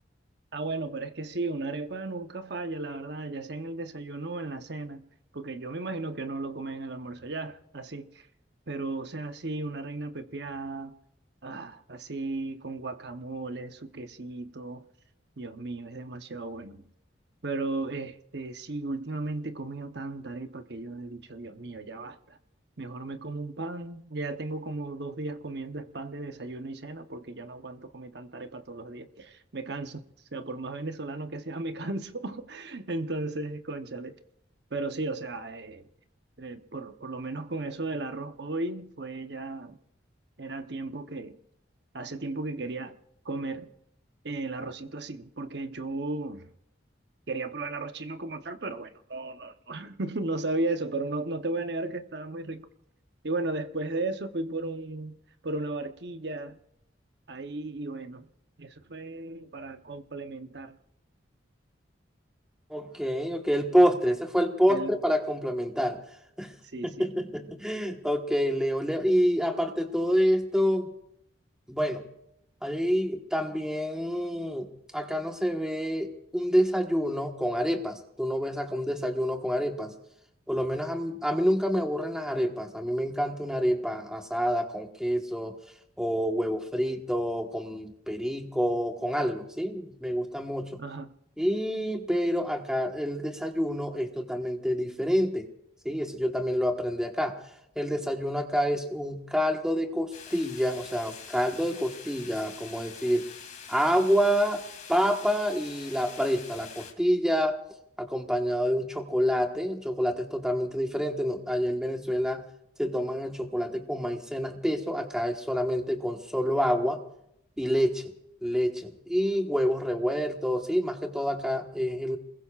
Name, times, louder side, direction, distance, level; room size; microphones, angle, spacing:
voice 1, 0.5-5.0 5.3-8.3 8.7-10.9 11.4-14.8 15.4-16.8 17.4-22.4 22.8-30.0 30.3-34.2 34.7-35.8 36.4-39.8 40.4-41.4 41.9-42.9 43.2-43.7 44.2-46.5 47.3-52.7 53.2-56.6 57.3-58.3 58.6-60.8 64.7-64.9 66.6-67.1 90.8-91.1, right 2 dB, 60° right, 0.9 m, -35 dB
voice 2, 62.7-66.0 66.4-66.5 66.8-70.9 71.7-72.0 72.6-74.7 74.9-79.9 80.5-85.6 86.0-90.8 91.4-95.5 95.8-97.4 97.8-103.3 103.7-104.6 104.9-107.6 108.0-112.4 112.8-117.0 117.6-118.1 118.4-122.2, equal, 5° right, 1.3 m, -27 dB
sound 1, 100.1-106.9, left 7 dB, 40° left, 2.7 m, -45 dB
27.5 x 21.0 x 2.4 m
head